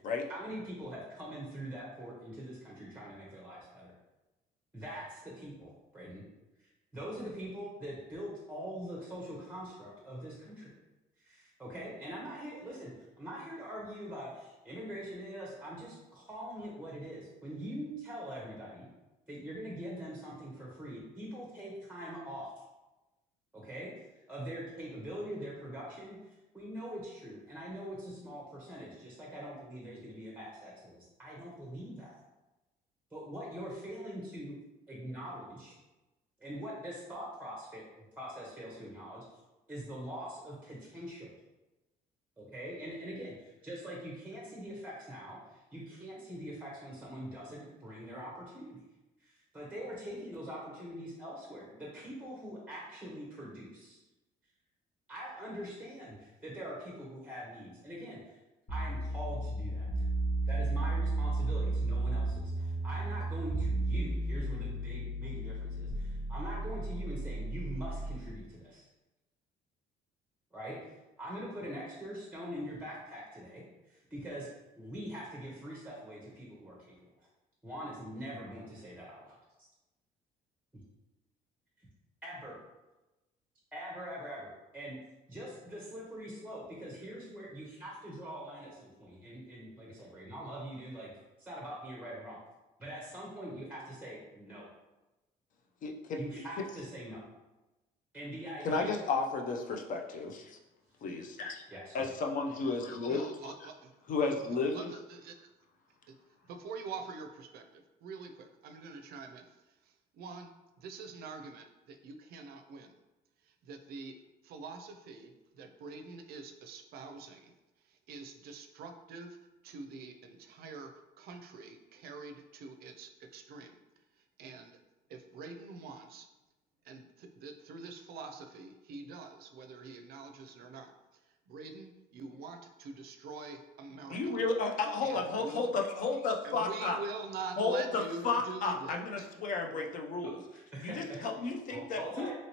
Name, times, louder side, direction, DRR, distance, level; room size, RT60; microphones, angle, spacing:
voice 1, 0.3-3.9 4.7-6.2 6.6-10.7 11.2-18.9 19.3-22.6 23.5-32.2 33.1-34.6 34.9-35.7 36.4-39.3 39.7-41.3 42.4-48.8 49.2-54.0 55.1-58.4 58.7-60.1 60.4-68.8 70.5-74.5 74.8-77.3 77.6-79.4 82.2-82.5 83.7-84.9 85.3-91.1 91.4-92.4 92.8-94.7 96.1-97.2 98.1-99.0 101.7-102.0 140.2-141.0 141.4-142.3, equal, 10° right, -4 dB, 0.7 m, -43 dB
sound 1, 58.7-68.3, right 2 dB, 35° left, 0.9 m, -33 dB
voice 2, 95.8-96.2 98.6-100.6 101.0-101.6 101.9-103.5 104.1-104.9 134.1-137.0 137.6-140.4 140.8-142.3, left 4 dB, 50° left, 3 dB, 0.5 m, -33 dB
voice 3, 103.1-103.9 104.7-105.4 106.1-106.2 106.5-109.5 110.1-112.9 113.4-114.1 114.4-117.5 117.8-119.4 119.6-120.9 121.2-123.8 124.4-124.8 125.1-126.3 126.8-130.9 131.5-134.4 135.0-135.7 136.4-139.3, right 4 dB, 65° right, 6 dB, 0.4 m, -45 dB
3.0 x 2.8 x 2.8 m, 1.1 s
cardioid pair, 110°, 17 cm